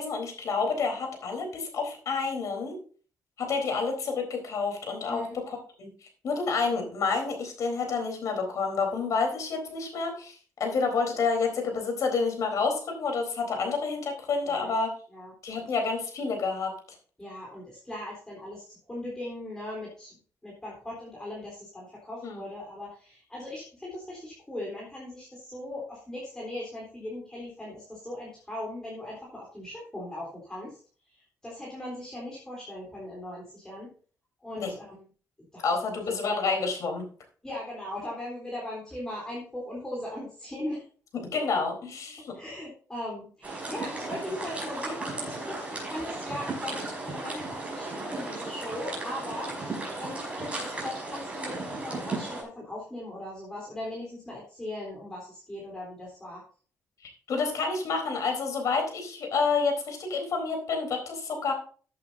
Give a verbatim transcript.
Und ich glaube, der hat alle bis auf einen hat er die alle zurückgekauft und auch Mhm. bekommen. Nur den einen, meine ich, den hätte er nicht mehr bekommen. Warum, weiß ich jetzt nicht mehr. Entweder wollte der jetzige Besitzer den nicht mehr rausrücken oder es hatte andere Hintergründe, Ja, aber ja. die hatten ja ganz viele gehabt. Ja, und ist klar, als dann alles zugrunde ging, ne, mit mit Bankrott und allem, dass es dann verkauft Mhm. wurde. Aber also, ich finde das richtig cool. Man kann sich das so auf nächster Nähe ich meine, für jeden Kelly-Fan ist das so ein Traum, wenn du einfach mal auf dem Schiff rumlaufen kannst. Das hätte man sich ja nicht vorstellen können in neunzigern. Und, Ne, ähm, da außer du bist über 'n Rhein geschwommen. Ja, genau, da wären wir wieder beim Thema Einbruch und Hose anziehen. Genau. Ähm, ja, ich wollte jedenfalls mal sehen, wie das ist. Ich kann das zwar aus von einem Ort nicht gucken, diese Show, aber wenn du könntest, vielleicht kannst du mir irgend mal 'n Ausschnitt davon aufnehmen oder so was oder wenigstens mal erzählen, um was es geht oder wie das war. Du, das kann ich machen. Also, soweit ich, äh, jetzt richtig informiert bin, wird das sogar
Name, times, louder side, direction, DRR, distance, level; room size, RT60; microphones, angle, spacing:
voice 1, 0.0-2.8 3.4-5.9 6.2-14.9 15.4-16.7 22.2-22.4 34.6-34.7 35.6-37.0 41.3-42.3 57.3-61.5, left 4 dB, 60° left, 4 dB, 4.0 m, -29 dB
voice 2, 17.2-20.1 20.4-33.9 34.4-35.1 35.5-35.6 37.4-40.8 42.3-49.7 50.0-56.4, left 1 dB, 10° left, -4 dB, 3.7 m, -39 dB
sound 1, 43.4-52.4, right 2 dB, 20° right, 5.4 m, -35 dB
14.5 x 8.5 x 2.7 m, 0.41 s
cardioid pair, 150°, 6 cm